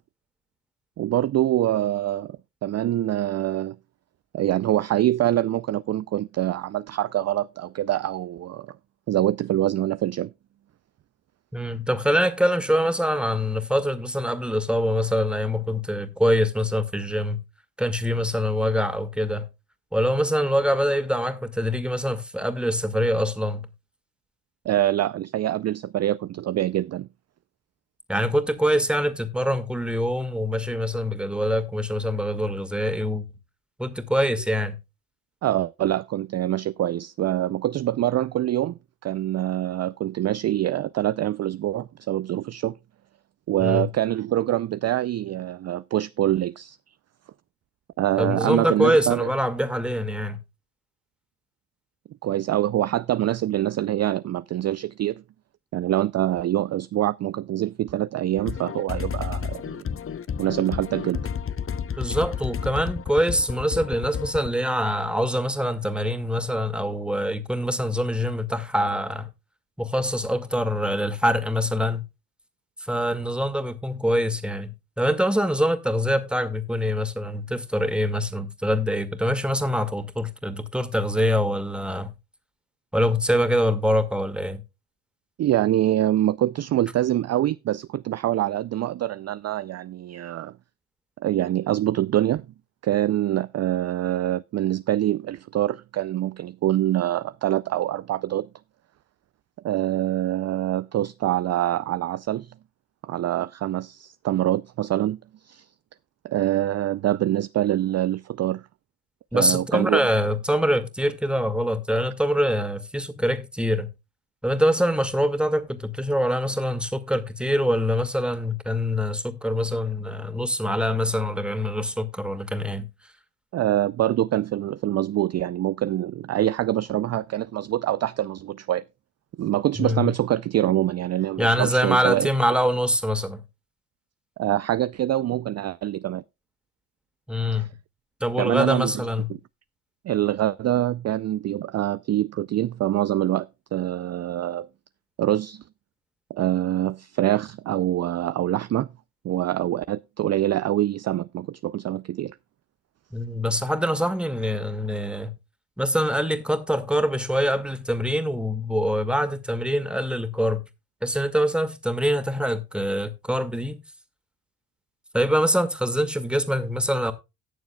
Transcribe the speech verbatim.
وبرضه آه، كمان آه، يعني هو حقيقي فعلا ممكن أكون كنت عملت حركة غلط أو كده، أو آه، زودت في الوزن وأنا في الجيم. مم. طب خلينا نتكلم شوية مثلا عن فترة مثلا قبل الإصابة، مثلا أيام ما كنت كويس مثلا في الجيم، كانش فيه مثلا وجع أو كده، ولو مثلا الوجع بدأ يبدأ معاك بالتدريجي مثلا في قبل السفرية أصلا؟ آه لا، الحقيقة قبل السفرية كنت طبيعي جدا. يعني كنت كويس، يعني بتتمرن كل يوم وماشي مثلا بجدولك وماشي مثلا بجدول غذائي، وكنت كويس يعني؟ اه لا، كنت ماشي كويس. آه، ما كنتش بتمرن كل يوم، كان آه، كنت ماشي ثلاث أيام في الأسبوع بسبب ظروف الشغل. مم. وكان البروجرام بتاعي بوش بول ليجز. طب النظام أما ده كويس، أنا بالنسبة، بلعب بيه حاليا يعني. كويس أوي. هو حتى مناسب للناس اللي هي ما بتنزلش كتير. يعني لو أنت يو- أسبوعك ممكن تنزل فيه ثلاث أيام، فهو هيبقى يعني مناسب لحالتك جدا. بالظبط، وكمان كويس مناسب للناس مثلا اللي هي عاوزة مثلا تمارين مثلا، أو يكون مثلا نظام الجيم بتاعها مخصص أكتر للحرق مثلا، فالنظام ده بيكون كويس يعني. طب أنت مثلا نظام التغذية بتاعك بيكون إيه؟ مثلا تفطر إيه؟ مثلا بتتغدى إيه؟ كنت ماشي مثلا مع دكتور دكتور تغذية، ولا ولا كنت سايبها كده بالبركة، ولا إيه؟ يعني ما كنتش ملتزم قوي، بس كنت بحاول على قد ما أقدر إن أنا يعني يعني أظبط الدنيا. كان آه، بالنسبة لي الفطار كان ممكن يكون آه، تلات أو أربع بيضات، آه، توست على على عسل، على خمس تمرات مثلا. آه، ده بالنسبة لل- للفطار. بس آه، وكان التمر بي... التمر كتير كده غلط، يعني التمر فيه سكريات كتير. طب انت مثلا المشروب بتاعتك كنت بتشرب عليها مثلا سكر كتير، ولا مثلا كان سكر مثلا نص معلقة مثلا، ولا كان من غير سكر، ولا كان ايه؟ آه، برضو كان في ال- في المظبوط. يعني ممكن أي حاجة بشربها كانت مظبوط أو تحت المظبوط شوية. ما كنتش بستعمل مم. سكر كتير عموما، يعني أنا ما يعني بشربش زي معلقتين، سوائل. معلقة ونص مثلا؟ آه، حاجة كده، وممكن أقل كمان. مم. طب كمان والغدا أنا مثلا؟ الغدا كان بيبقى فيه بروتين، فمعظم الوقت آه، رز، آه، فراخ أو أو لحمة، وأوقات قليلة قوي سمك. ما كنتش باكل سمك كتير. مم. بس حد نصحني ان ان مثلا قال لي كتر كارب شوية قبل التمرين، وب- وبعد التمرين قلل الكارب، بحيث ان انت مثلا في التمرين هتحرق الك- الكارب دي، فيبقى مثلا ما تخزنش في جسمك مثلا،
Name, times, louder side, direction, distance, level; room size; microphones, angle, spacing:
voice 1, 1.0-3.8 4.3-8.7 9.1-10.3 24.7-27.1 35.4-38.7 39.0-42.8 43.5-46.8 48.0-49.3 52.2-55.2 55.7-59.9 60.4-61.2 85.4-90.5 91.2-92.4 92.8-98.5 99.6-102.5 103.0-105.7 106.2-108.6 109.3-110.1 123.5-128.8 129.4-132.3 134.4-136.2 137.5-137.6 138.4-138.9 139.3-139.4 140.0-144.7 145.2-145.6 146.3-148.9 149.2-152.4, right 13 dB, 40° right, 0.4 m, -25 dB
voice 2, 11.5-17.4 17.8-19.5 19.9-23.7 28.1-33.3 33.8-34.8 43.6-43.9 48.2-50.4 62.0-69.3 69.8-72.0 72.8-82.1 82.9-84.6 109.3-113.9 114.4-122.9 129.8-130.1 131.4-133.4 137.3-137.7 138.2-139.3 153.1-155.3 155.8-160.6 161.0-163.8 165.1-167.1, equal, ahead, 2.0 m, -24 dB
sound 1, 58.4-64.5, left 7 dB, 30° left, 0.7 m, -31 dB
18.0 x 7.0 x 2.3 m
hypercardioid pair, 45°, 42 cm